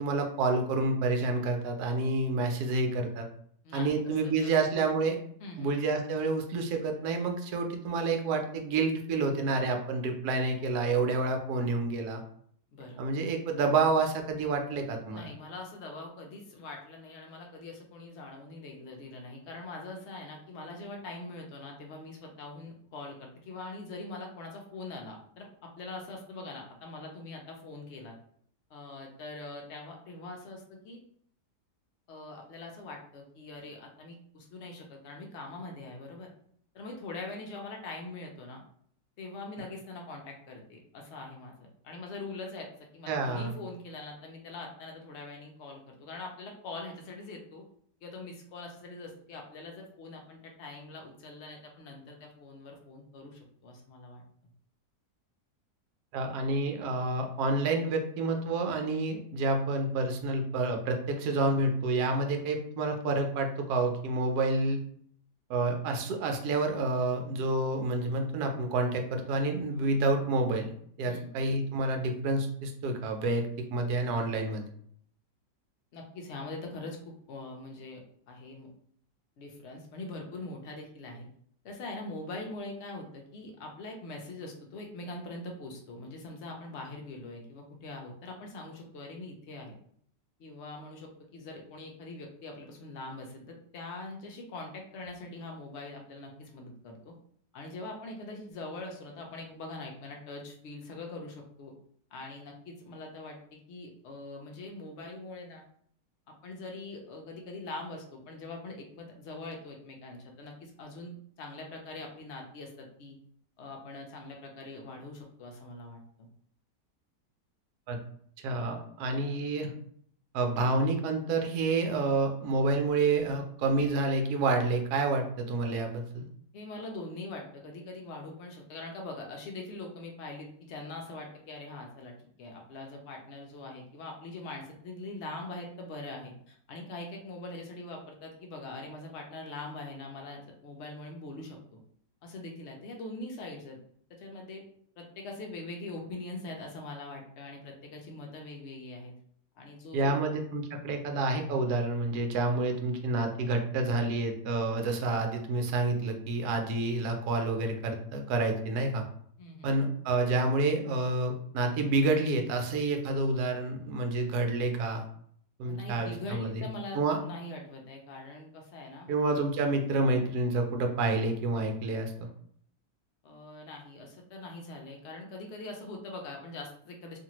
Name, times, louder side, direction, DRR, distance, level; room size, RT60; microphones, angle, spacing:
voice 1, 0.0-3.3 3.7-5.2 5.6-12.2 13.0-15.2 43.1-43.5 56.1-64.8 65.5-70.7 71.0-74.7 117.9-118.0 118.4-119.7 120.3-126.2 149.9-159.0 159.6-165.0 165.6-166.7 166.9-167.2 169.1-172.3, right 2 dB, 75° right, 4 dB, 1.1 m, -29 dB
voice 2, 3.6-4.6 5.4-5.9 12.7-13.0 15.1-28.1 28.7-31.0 32.1-36.3 36.7-38.6 39.2-47.6 48.0-54.2 71.0-71.3 75.9-78.0 78.3-78.7 79.4-81.3 81.6-89.7 90.4-97.1 97.5-101.7 102.1-105.7 106.3-113.2 113.6-116.3 119.0-119.2 126.5-141.8 142.2-143.8 144.1-144.6 145.0-149.1 149.6-150.1 159.4-159.8 165.7-169.1 173.2-177.2, left 2 dB, 75° left, 1 dB, 0.6 m, -43 dB
2.7 x 2.5 x 2.9 m, 0.62 s
omnidirectional pair, 1.8 m